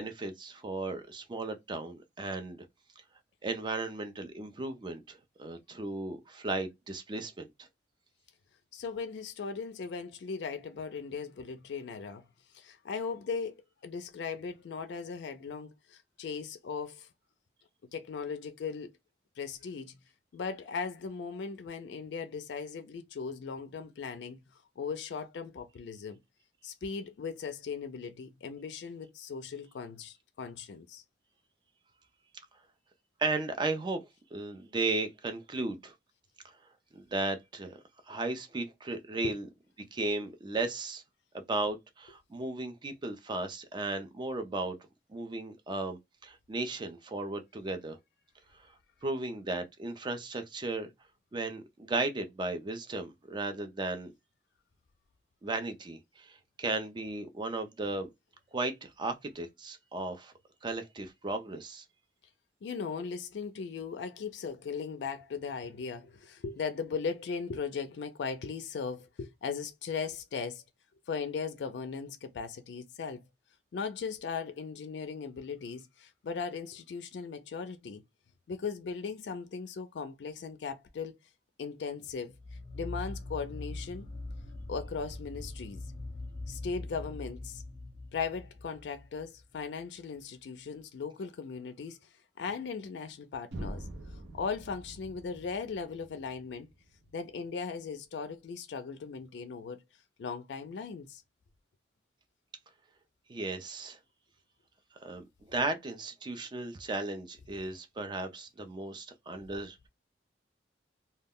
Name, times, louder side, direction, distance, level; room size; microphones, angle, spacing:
voice 1, 0.0-2.6 3.4-7.7 33.2-35.9 36.9-37.8 38.1-39.5 39.9-41.0 41.3-44.8 45.1-48.0 49.0-50.9 51.3-54.1 55.4-58.1 58.5-60.3 60.6-61.8 103.3-104.0 105.0-109.9, right 2 dB, 25° right, 0.4 m, -35 dB
voice 2, 8.7-12.2 12.5-13.5 13.8-17.1 17.9-18.9 19.4-19.9 20.3-26.2 26.6-31.0 39.2-39.4 62.6-70.6 71.1-73.2 73.7-78.0 78.5-81.1 81.6-82.3 82.7-84.1 84.7-85.8 86.5-87.6 88.1-93.9 94.3-96.7 97.1-99.8 100.2-101.2, left 5 dB, 70° left, 0.4 m, -38 dB
sound 1, 82.3-89.6, left 2 dB, 25° left, 0.6 m, -42 dB
sound 2, 93.5-97.5, right 1 dB, 90° right, 0.6 m, -45 dB
2.2 x 2.0 x 3.5 m
head